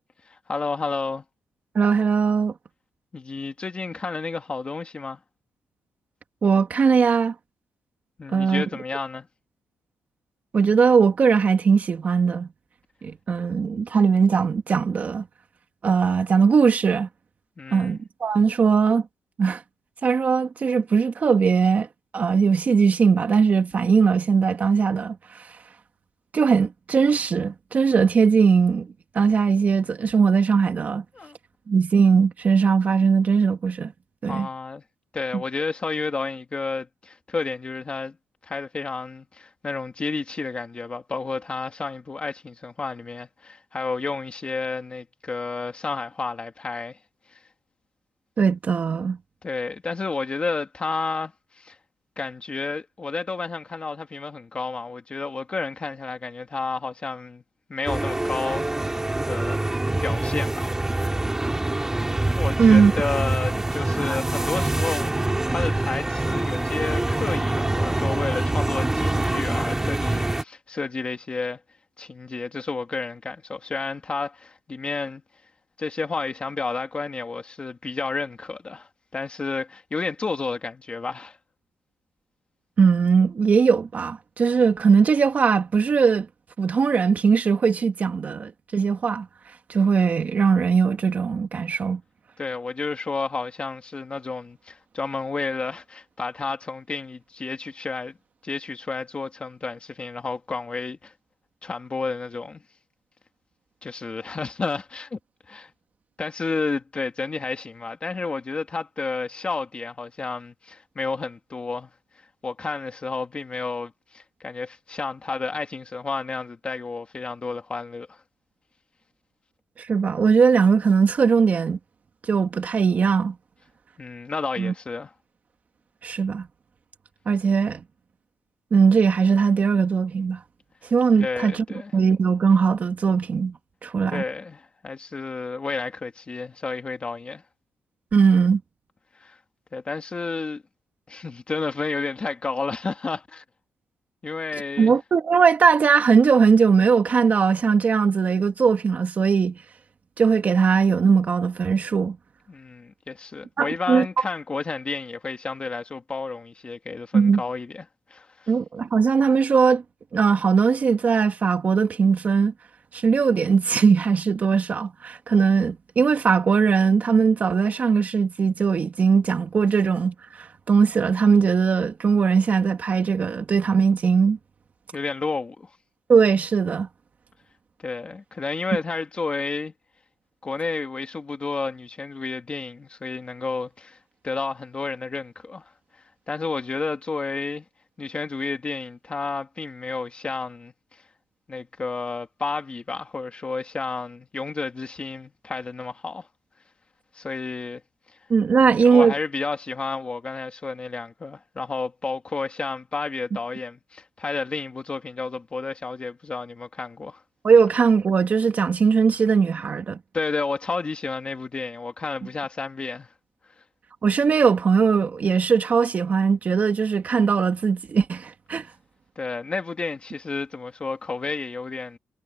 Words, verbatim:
h e l l o h e l l o h e l l o h e l l o 你最近看了那个好东西吗？我看了呀。嗯，你觉呃，得怎么样呢？我觉得我个人还挺喜欢的。嗯，它里面讲讲的，呃，讲的故事。嗯，嗯，虽然说，虽然说就是不是特别呃有戏剧性吧，但是反映了现在当下的，就很真实，真实的贴近当下一些在生活在上海的女性身上发生的真实的故事。对。啊，对，我觉得邵艺薇导演一个特点就是他拍的非常那种接地气的感觉吧，包括他上一部《爱情神话》里面，还有用一些那个上海话来拍。对的。对，但是我觉得他感觉我在豆瓣上看到他评分很高嘛，我觉得我个人看下来感觉他好像没有那么高的表现吧。我觉嗯。得就是很多时候他的台词有些刻意吧，可能说为了创作喜剧而特地设计了一些情节，这是我个人感受。虽然他里面这些话语想表达观点，我是比较认可的，但是有点做作的感觉吧。嗯，也有吧，就是可能这些话不是普通人平时会去讲的这些话，就会让人有这种感受。对，我就是说，好像是那种专门为了把它从电影里截取出来、截取出来做成短视频，然后广为传播的那种，就是但是对整体还行吧。但是我觉得它的笑点好像没有很多，我看的时候并没有感觉像他的爱情神话那样子带给我非常多的欢乐。是吧？我觉得两个可能侧重点就不太一样。嗯，那倒也嗯，是。是吧？而且，嗯，这也还是他第二个作品吧，希望他之后对对。可以有更好的作品出来。对，还是未来可期，邵艺辉导演。嗯。对，但是真的分有点太高了，因为可能是因为大家很久很久没有看到像这样子的一个作品了，所以就会给他有那么高的分数。嗯，也是，我一嗯般看国产电影也会相对来说包容一些，给的分嗯高一点。嗯，好像他们说，嗯、好东西在法国的评分是六点几还是多少？可能因为法国人他们早在上个世纪就已经讲过这种东西了，他们觉得中国人现在在拍这个，对他们已经。有点落伍。对，是的。对，可能因为它是作为国内为数不多的女权主义的电影，所以能够得到很多人的认可。但是我觉得作为女权主义的电影，它并没有像那个芭比吧，或者说像《勇者之心》拍的那么好，所以嗯，那嗯，因为我还是比较喜欢我刚才说的那两个，然后包括像芭比的导演拍的另一部作品叫做《伯德小姐》，不知道你有没有看过？我有看过，就是讲青春期的女孩儿的。对对，我超级喜欢那部电影，我看了不下三遍。我身边有朋友也是超喜欢，觉得就是看到了自己。对，那部电影其实怎么说，口碑也有点。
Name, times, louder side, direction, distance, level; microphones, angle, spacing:
voice 1, 0.3-1.2 3.1-5.2 8.2-9.3 17.6-18.0 31.2-31.4 34.3-34.8 35.1-38.2 38.4-47.0 47.3-47.4 49.4-51.8 52.2-57.4 57.7-59.0 59.3-59.7 60.0-60.7 62.3-65.1 65.5-71.6 72.0-75.2 75.8-81.4 92.4-98.2 98.4-101.1 101.6-102.6 103.8-105.2 105.5-105.7 106.2-111.9 112.4-118.2 124.0-125.1 131.2-131.9 134.1-137.4 139.2-139.4 139.7-140.6 141.1-143.4 144.2-145.0 152.5-158.5 174.9-175.7 177.8-179.7 180.4-184.0 184.2-185.7 186.3-187.6 188.0-191.0 191.5-196.3 197.1-197.8 198.6-207.2 210.1-213.1 219.2-222.0, left 4 dB, 25° left, 2.2 m, -31 dB
voice 2, 1.7-2.5 6.4-7.3 8.3-8.6 10.5-12.5 13.0-15.3 15.8-17.1 17.7-19.1 19.4-19.6 20.0-21.9 22.1-25.4 26.3-28.9 29.1-31.0 31.7-33.9 34.2-34.5 35.3-35.4 48.4-49.2 62.6-62.9 82.8-86.3 86.6-89.3 89.7-92.0 119.8-121.8 122.3-123.4 124.6-124.7 126.0-126.5 127.3-127.8 128.7-130.4 130.9-131.6 131.9-134.2 138.1-138.6 144.8-149.6 150.2-152.2 153.6-154.0 157.1-157.4 158.5-159.8 160.1-162.5 162.9-174.4 176.1-176.9 198.3-199.1 207.4-210.0 214.0-218.7, right 5 dB, 35° right, 2.6 m, -20 dB
sound 1, 57.9-70.4, right 2 dB, 10° right, 2.5 m, -25 dB
wide cardioid pair, 175°, 5 cm